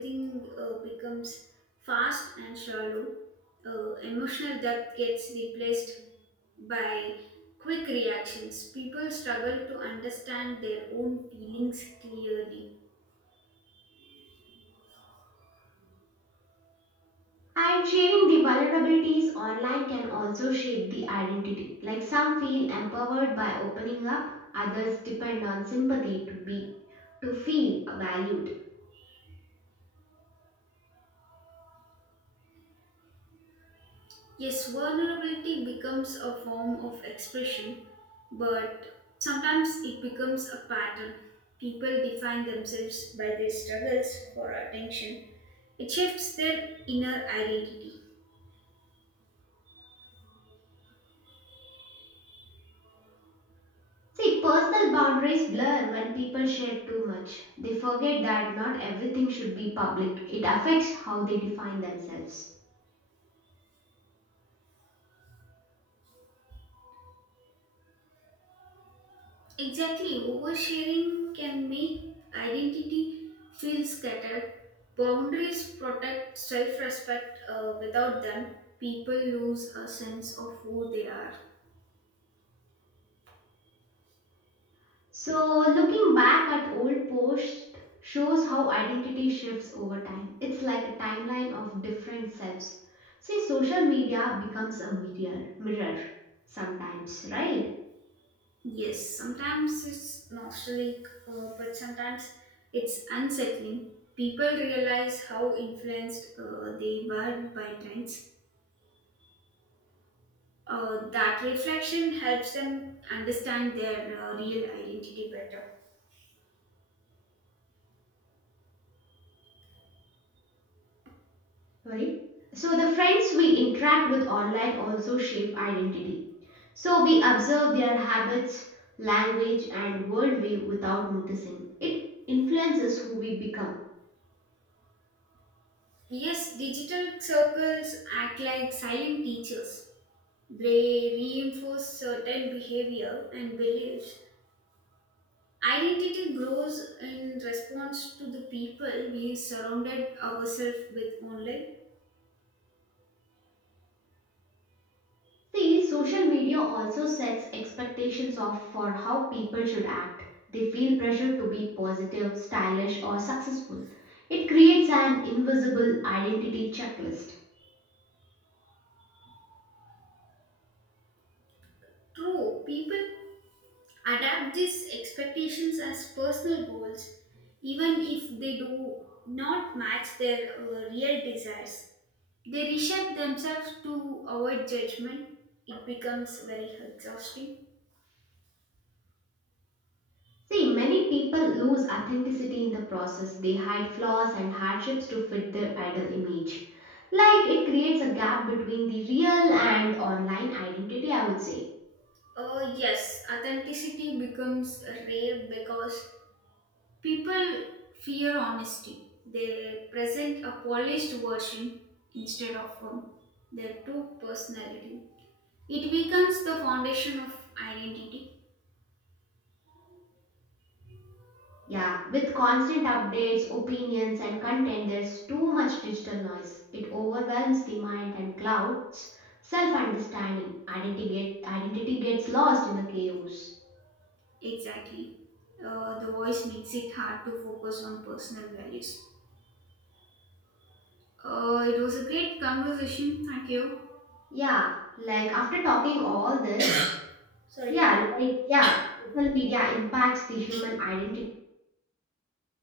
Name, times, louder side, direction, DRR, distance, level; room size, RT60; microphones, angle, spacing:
voice 1, 0.0-1.4 1.8-3.1 3.6-6.1 6.6-7.3 7.6-12.6 13.7-14.6 14.9-15.1 21.8-22.0 26.9-27.2 28.9-29.2 31.3-31.8 34.4-38.9 39.2-41.2 41.6-45.2 45.8-47.9 49.7-50.1 51.3-52.5 66.8-66.9 68.6-68.7 69.1-69.3 69.6-71.9 72.3-73.2 73.5-74.4 75.0-78.5 78.8-81.4 98.6-100.9 101.3-102.3 102.7-103.8 104.2-108.2 110.7-115.7 136.1-139.8 140.5-144.1 145.6-151.6 169.2-169.4 169.8-169.9 172.1-173.2 174.0-177.1 177.6-181.8 182.4-185.2 185.7-187.5 202.4-206.1 207.0-207.7 208.0-211.7 212.1-213.0 213.5-215.0 215.7-218.2 220.9-221.0 221.3-221.7 230.7-230.8 233.6-233.7 234.4-235.1 235.6-239.0 241.2-244.4 246.6-246.9 247.5-247.8 248.6-248.8 250.5-250.6, right 1 dB, 60° right, -2 dB, 0.4 m, -32 dB
voice 2, 17.5-24.2 24.5-26.6 27.2-28.4 54.2-62.4 85.1-87.6 88.0-92.7 93.2-96.1 96.5-97.6 121.8-122.1 122.5-126.2 126.8-128.6 129.0-132.0 132.3-133.7 155.5-157.7 158.0-160.1 160.5-167.2 190.5-201.6 221.7-229.0 229.5-233.5 244.3-246.6 247.7-248.7 249.1-251.3, equal, 15° right, -9 dB, 1.1 m, -27 dB
2.4 x 2.3 x 3.7 m, 0.82 s
head